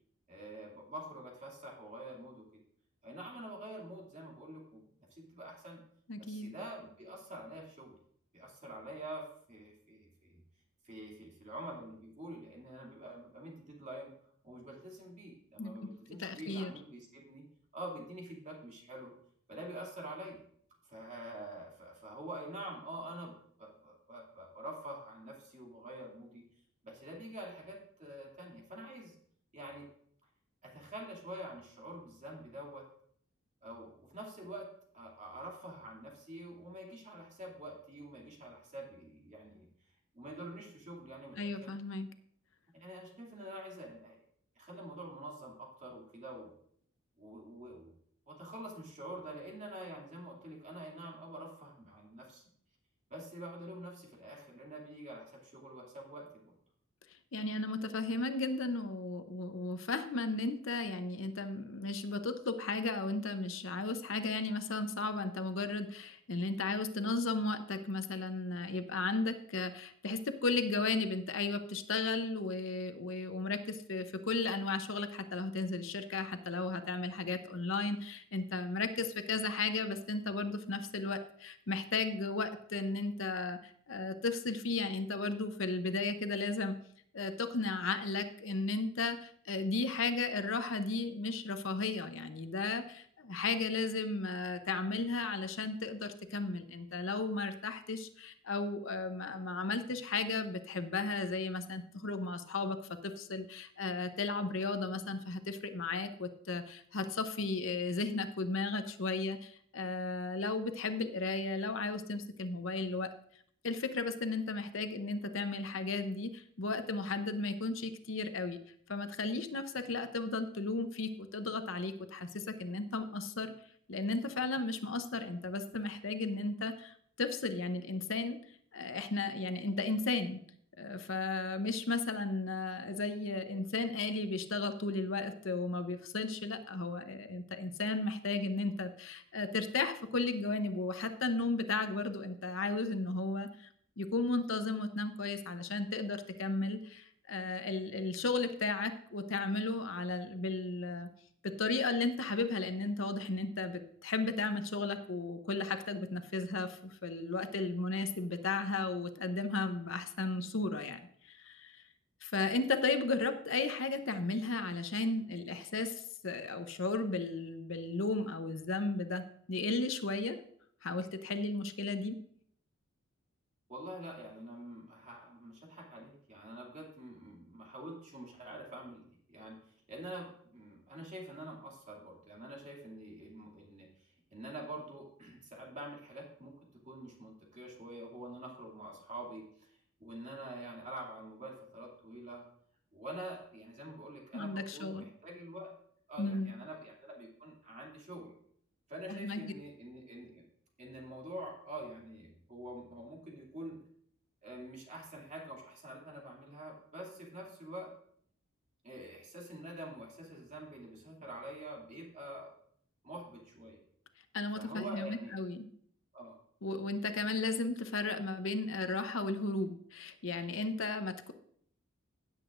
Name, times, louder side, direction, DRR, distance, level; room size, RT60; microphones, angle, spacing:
voice 1, 0.3-2.6 3.0-5.8 6.2-7.9 8.3-10.4 10.8-14.1 14.4-17.4 17.7-19.1 19.5-20.4 20.9-26.4 26.8-29.1 29.5-29.9 30.6-32.9 33.6-34.7 34.9-39.7 40.1-41.7 42.7-44.2 44.6-46.6 47.2-47.9 48.3-52.4 53.1-56.5 173.7-179.0 179.3-186.5 186.8-192.5 192.9-195.7 196.1-198.3 198.9-200.4 200.8-203.8 204.4-207.9 208.8-212.5 213.0-213.8 214.5-215.4 216.1-216.4, right 1 dB, 35° right, -2 dB, 2.5 m, -47 dB
voice 2, 6.1-6.5 15.6-15.7 16.2-16.7 41.4-42.1 57.3-86.8 87.1-113.1 113.6-118.6 118.9-123.5 123.9-128.4 128.7-130.4 130.8-143.5 144.0-151.1 151.6-161.0 161.2-161.8 162.2-170.4 170.8-172.2 194.3-195.0 196.2-196.5 199.1-199.5 214.3-215.7 216.6-221.3, left 3 dB, 75° left, 9 dB, 0.8 m, -35 dB
16.5 x 8.0 x 2.5 m, 0.63 s
head